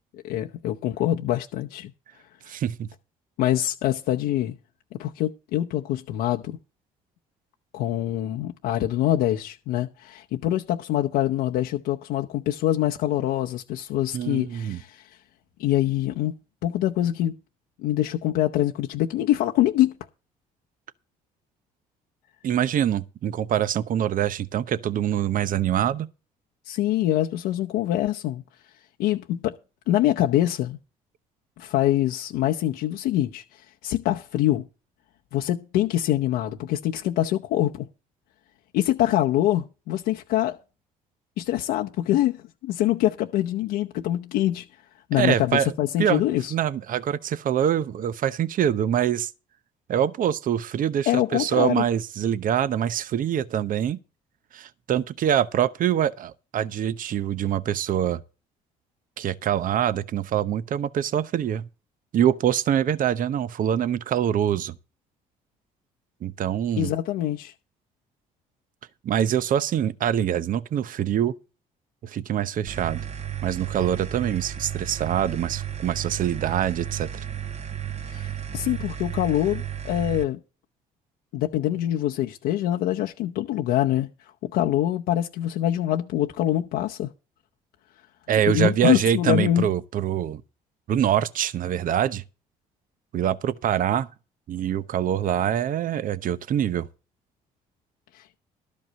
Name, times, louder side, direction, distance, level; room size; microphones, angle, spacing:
voice 1, 0.1-1.9 2.5-2.6 3.4-4.6 4.9-6.6 7.7-15.2 15.6-16.4 16.6-17.4 17.8-19.9 26.6-28.4 29.0-29.5 29.9-30.8 31.6-34.7 35.3-37.9 38.7-40.6 41.4-44.7 45.1-46.5 51.1-51.8 66.8-67.5 78.1-80.4 81.3-84.1 84.4-87.1 88.5-89.7 98.1-98.4, left 13 dB, 80° left, 0.8 m, -24 dB
voice 2, 2.5-2.9 14.1-14.8 22.4-26.1 45.2-45.7 46.0-46.2 46.5-49.3 49.9-54.0 54.5-58.2 59.2-61.7 62.1-64.8 66.2-66.9 69.0-71.3 72.0-73.0 73.4-77.1 88.3-90.4 90.9-92.2 93.1-94.1 94.5-96.9, right 10 dB, 60° right, 0.8 m, -24 dB
sound 1, 72.7-80.2, right 9 dB, 40° right, 1.2 m, -33 dB
12.5 x 5.3 x 7.4 m
supercardioid pair, 65°, 16 cm